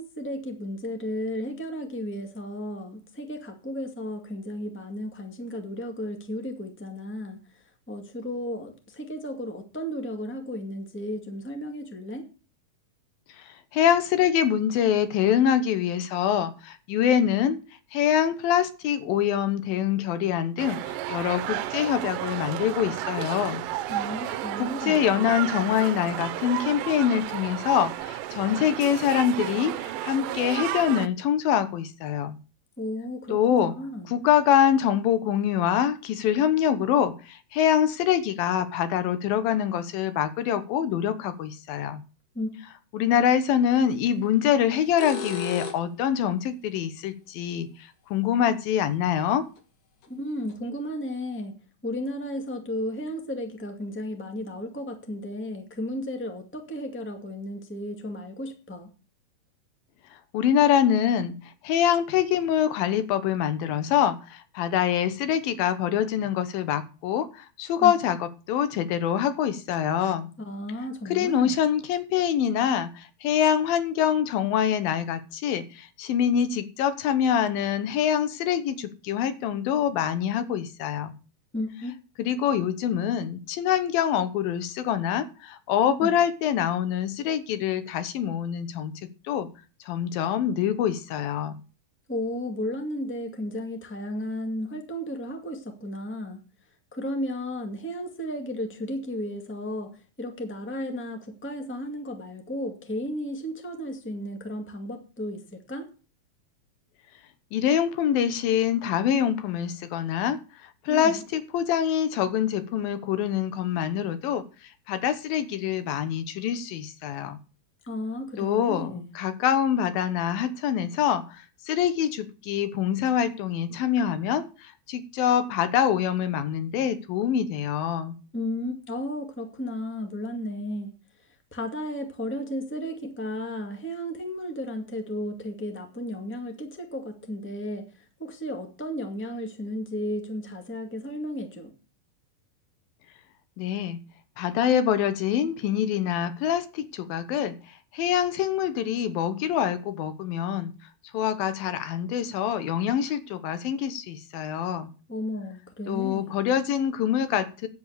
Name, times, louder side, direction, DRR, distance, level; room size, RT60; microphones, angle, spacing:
voice 1, 0.0-12.3 23.9-25.0 32.8-34.1 42.3-42.5 50.1-51.5 51.8-58.9 67.8-67.9 70.4-71.6 81.5-81.9 86.0-86.1 92.1-96.4 96.9-105.4 105.7-105.9 110.9-111.2 117.9-119.1 128.3-130.9 131.5-141.7 155.1-156.3, left 1 dB, 5° left, 4 dB, 1.3 m, -34 dB
voice 2, 13.3-17.6 17.9-23.6 24.6-32.4 33.3-33.7 34.1-42.0 42.9-49.5 60.3-70.3 71.1-81.1 82.2-88.9 89.2-89.5 89.8-91.5 107.5-117.4 118.4-128.2 143.6-144.0 144.4-150.7 151.1-154.9 155.9-157.7, left 9 dB, 85° left, 12 dB, 2.9 m, -25 dB
sound 1, 20.6-31.1, right 13 dB, 80° right, 2.3 m, -32 dB
sound 2, 43.7-44.0 44.8-46.0 48.7-48.8 49.6-49.7 50.0-50.1 50.5-50.6, left 7 dB, 65° left, 3.1 m, -35 dB
10.0 x 8.3 x 6.6 m, 0.35 s
omnidirectional pair, 4.1 m